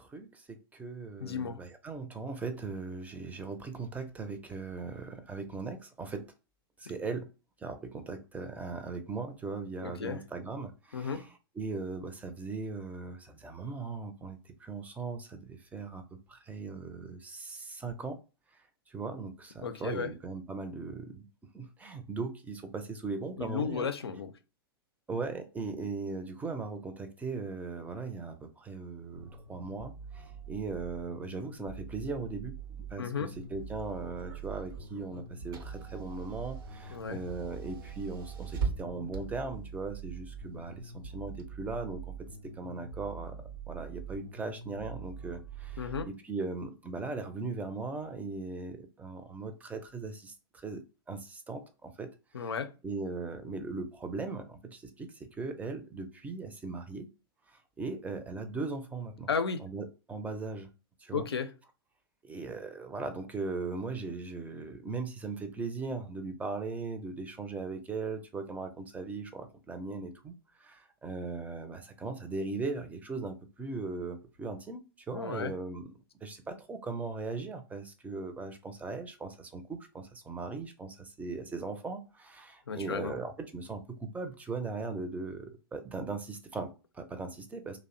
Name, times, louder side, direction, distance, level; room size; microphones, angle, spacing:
voice 1, 0.0-6.3 6.8-7.3 7.6-11.2 11.6-16.0 16.3-18.2 18.9-21.3 21.5-23.9 25.1-32.6 32.9-43.4 43.7-50.3 50.6-52.1 52.4-52.5 52.8-57.1 57.5-59.3 59.6-60.7 61.0-61.2 62.2-75.9 76.2-87.8, right 4 dB, 10° right, 0.4 m, -39 dB
voice 2, 1.2-1.6 9.8-10.2 10.9-11.3 19.6-20.1 23.4-24.3 33.0-33.3 36.9-37.2 45.8-46.1 52.3-52.7 59.3-59.7 61.1-61.6 75.1-75.5 82.7-83.2, left 6 dB, 90° left, 0.4 m, -34 dB
sound 1, 29.2-46.0, right 5 dB, 85° right, 0.9 m, -45 dB
Car / Engine, 33.1-41.5, right 5 dB, 60° right, 0.6 m, -42 dB
2.5 x 2.1 x 2.5 m
hypercardioid pair, 105°, 13 cm